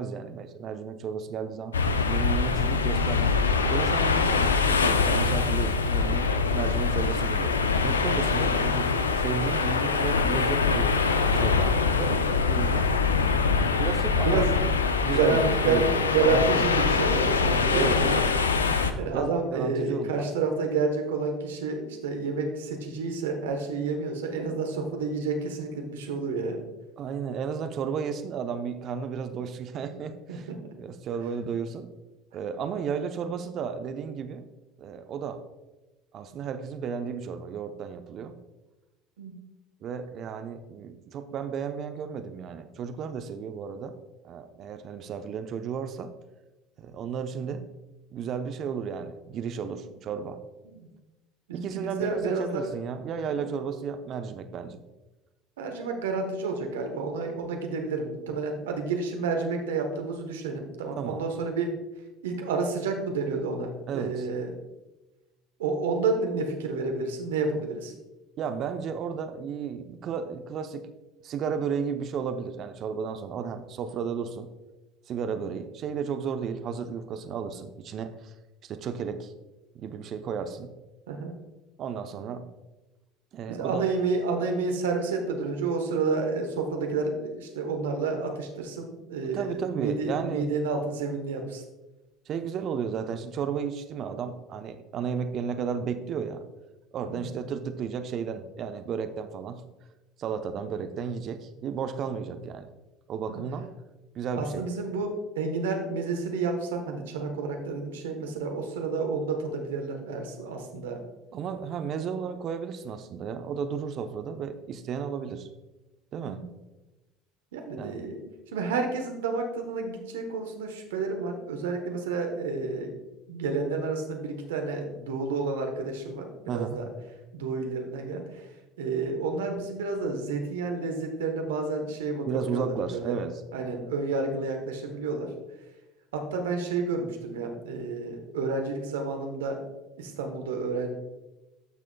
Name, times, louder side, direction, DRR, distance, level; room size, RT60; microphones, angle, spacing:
voice 1, 0.0-1.7 2.1-3.4 3.7-7.6 7.8-10.9 11.3-12.9 13.8-14.4 15.0-16.5 17.7-18.3 19.1-20.3 27.0-30.5 30.8-31.9 32.3-34.5 34.8-35.4 36.1-38.4 39.8-44.0 44.2-46.1 46.8-47.7 48.1-50.4 51.5-54.8 61.0-61.2 63.9-64.3 68.4-70.9 71.2-74.5 75.1-78.3 78.6-79.3 79.7-80.7 81.8-82.5 83.3-83.8 89.3-90.5 92.3-96.4 96.9-99.6 100.2-102.7 103.1-103.7 104.1-104.7 111.3-115.5 116.1-116.4 117.8-118.1 126.5-126.8 132.3-133.3, right 6 dB, 50° right, 9 dB, 0.7 m, -33 dB
sound 1, 1.7-18.9, left 4 dB, 85° left, 0.4 m, -24 dB
voice 2, 14.1-14.6 15.0-18.0 19.0-26.6 30.3-30.6 39.2-39.4 50.6-50.8 51.5-52.8 53.3-53.4 55.6-61.7 62.2-64.6 65.6-67.9 81.1-81.3 83.5-91.6 97.2-97.3 103.3-103.4 104.4-111.0 116.2-116.5 117.5-118.2 118.5-123.0 123.3-126.9 127.3-128.5 128.8-133.2 133.5-135.3 136.1-139.6 140.0-140.9, right 4 dB, 75° right, 4 dB, 1.0 m, -30 dB
12.5 x 6.0 x 2.2 m, 1.1 s
figure-of-eight pair, 65°, 0 cm